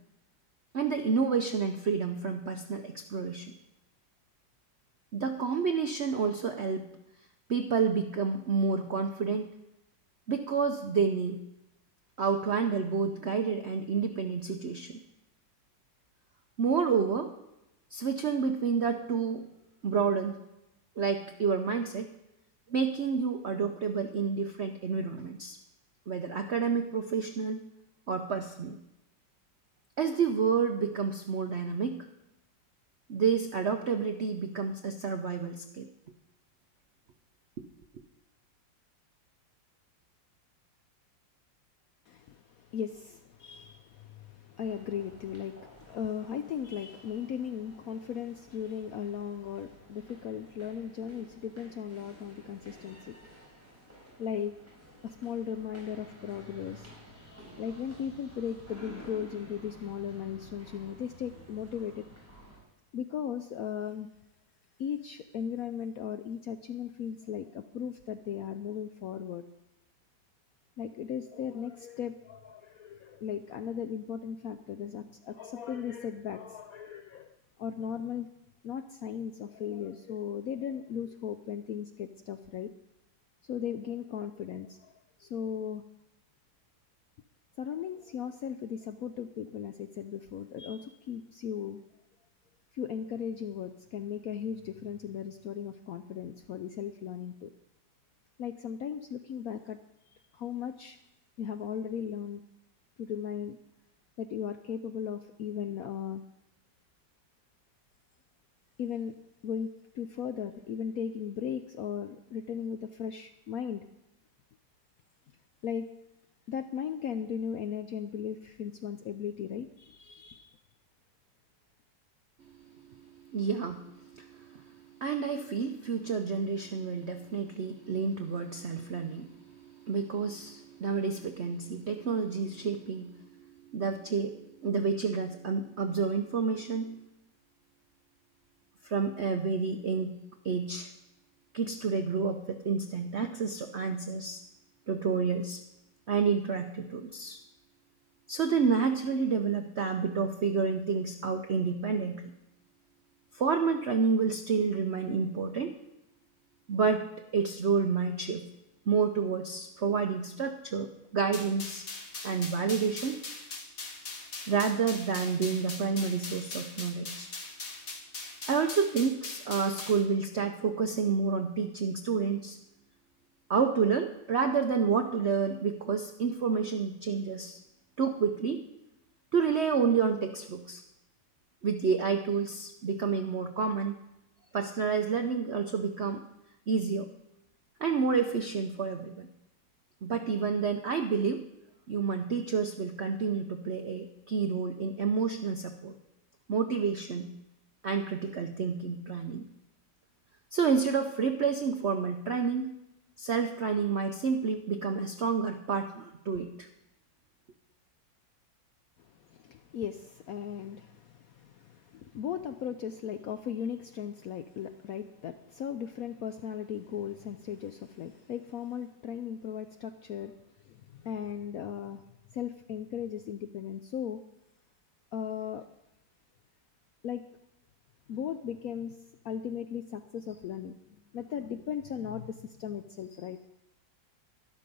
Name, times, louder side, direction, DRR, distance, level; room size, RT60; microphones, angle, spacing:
voice 1, 0.7-3.5 5.1-6.9 7.5-9.5 10.3-11.4 12.2-15.0 16.6-17.3 17.9-19.4 19.8-20.4 21.0-22.1 22.7-25.6 26.1-27.7 28.1-28.7 30.0-32.0 33.1-35.9 122.8-136.9 138.8-140.2 140.4-140.9 141.5-144.4 144.9-145.6 146.1-147.4 148.3-152.2 153.3-155.7 156.7-158.4 158.9-161.8 162.2-163.2 164.5-167.3 168.5-172.6 173.5-177.6 178.0-178.6 179.3-180.8 181.6-183.9 184.5-186.2 186.7-187.1 187.8-189.3 190.0-191.4 191.9-195.9 196.5-197.3 197.8-199.4 200.5-202.7 203.2-206.7, right 5 dB, 70° right, 6 dB, 0.6 m, -29 dB
voice 2, 42.1-53.2 54.2-54.6 55.0-56.9 57.1-62.1 62.9-64.1 64.8-69.4 70.8-78.3 78.6-82.7 83.5-84.9 85.2-85.8 87.6-91.8 92.7-97.5 98.4-99.8 100.1-101.0 101.4-102.4 103.0-103.6 104.2-106.2 108.8-109.1 109.4-113.8 115.6-115.9 116.5-120.6 209.0-220.3 220.7-222.0 222.3-224.2 225.1-225.6 227.0-227.2 228.1-229.0 229.2-233.5, left 8 dB, 75° left, 8 dB, 0.8 m, -37 dB
sound 1, 44.6-62.6, equal, 5° right, 4.5 m, -53 dB
sound 2, 161.3-170.0, left 3 dB, 55° left, 2.3 m, -41 dB
12.5 x 12.0 x 5.3 m, 0.87 s
omnidirectional pair, 2.1 m